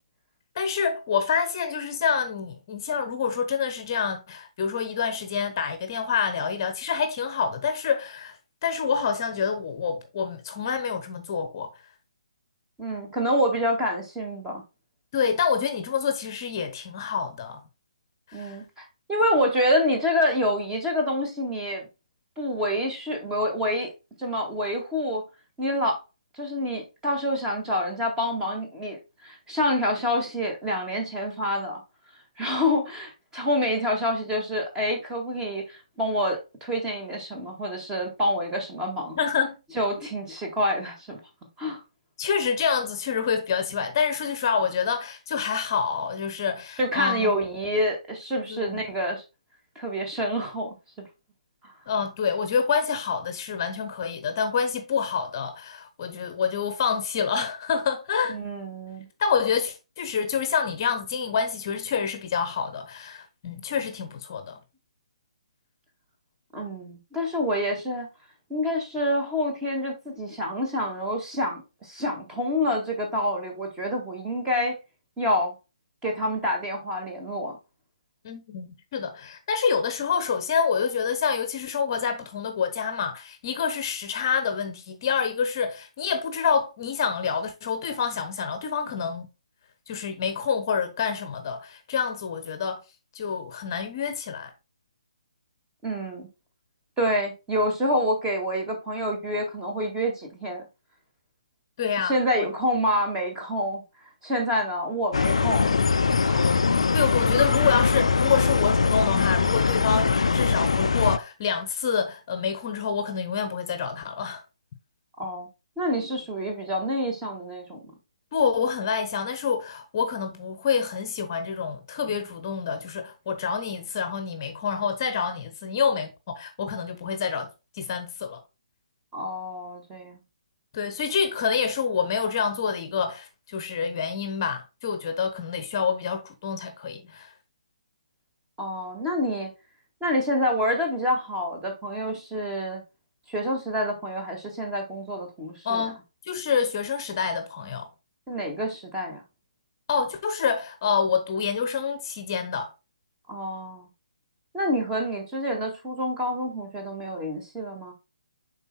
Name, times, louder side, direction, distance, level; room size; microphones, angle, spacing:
voice 1, 0.6-8.4 8.6-11.7 15.1-17.6 18.3-18.6 39.2-39.5 42.2-47.4 48.5-48.8 51.9-58.4 59.2-64.6 78.2-89.3 89.9-92.8 93.1-94.5 101.8-102.5 106.9-114.4 118.3-127.5 127.7-128.4 130.7-137.3 145.6-146.0 146.3-147.9 149.9-152.7, left 6 dB, 35° left, 0.9 m, -27 dB
voice 2, 12.8-14.6 18.3-21.9 22.4-23.9 24.2-25.3 25.6-26.0 26.4-31.8 32.4-39.2 39.7-41.2 41.6-41.8 46.8-49.2 49.7-50.7 51.6-51.7 58.3-59.1 66.5-68.1 68.5-74.8 75.2-75.5 76.0-77.6 95.8-96.3 97.0-100.7 102.0-103.8 104.2-105.8 106.2-106.8 115.2-115.5 115.8-117.8 129.1-130.2 138.6-139.5 140.0-142.8 143.3-145.9 148.3-149.2 153.3-153.9 154.5-157.9, equal, 10° right, 1.6 m, -27 dB
sound 1, 105.1-111.2, left 5 dB, 60° left, 0.4 m, -22 dB
11.0 x 4.0 x 2.2 m
figure-of-eight pair, 135°, 4 cm